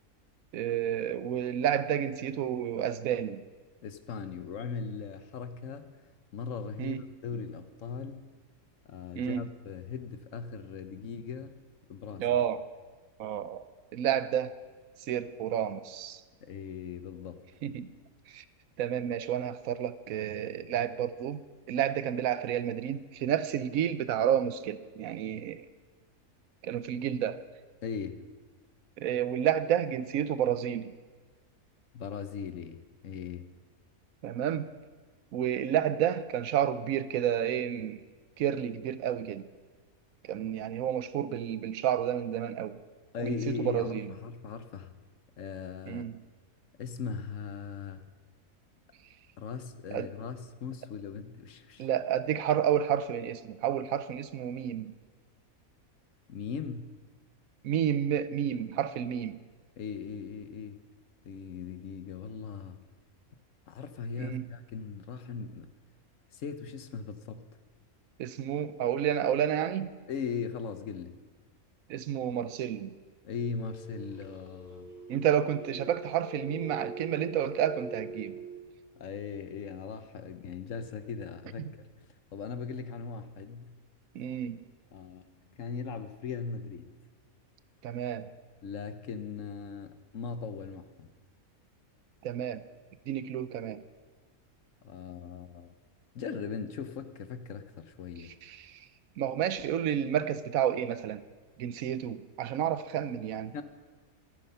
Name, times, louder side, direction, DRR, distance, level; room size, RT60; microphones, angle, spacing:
voice 1, 0.5-3.4 6.8-7.0 9.2-9.5 12.2-12.6 13.2-13.6 13.9-14.6 15.1-16.2 17.6-17.9 18.3-18.4 18.8-25.6 26.6-27.4 29.0-30.9 34.2-34.7 35.3-38.0 38.4-39.5 40.3-42.8 43.2-44.1 45.9-46.1 49.9-50.1 51.8-54.9 57.6-59.4 64.2-64.5 68.2-70.0 71.9-72.9 75.1-78.4 81.6-81.7 84.1-84.6 87.8-88.3 92.2-92.6 93.1-93.8 98.4-98.8 99.2-101.2 101.6-103.6, right 9 dB, 75° right, 14 dB, 1.1 m, -30 dB
voice 2, 3.8-6.0 6.3-8.3 8.9-11.6 11.9-12.3 16.4-17.4 27.8-28.2 31.9-33.5 43.1-44.9 45.4-46.0 46.8-48.1 49.4-51.9 56.3-57.0 59.8-60.8 61.2-62.9 63.7-65.7 66.3-67.5 70.1-71.2 73.2-74.9 79.0-81.9 82.3-83.8 84.9-85.3 85.6-86.9 88.6-91.1 94.8-95.7 96.1-98.3 103.5-103.6, left 6 dB, 65° left, 11 dB, 1.2 m, -39 dB
sound 1, 73.4-78.6, right 2 dB, 25° right, 5.5 m, -43 dB
14.0 x 13.5 x 5.6 m, 1.4 s
omnidirectional pair, 1.5 m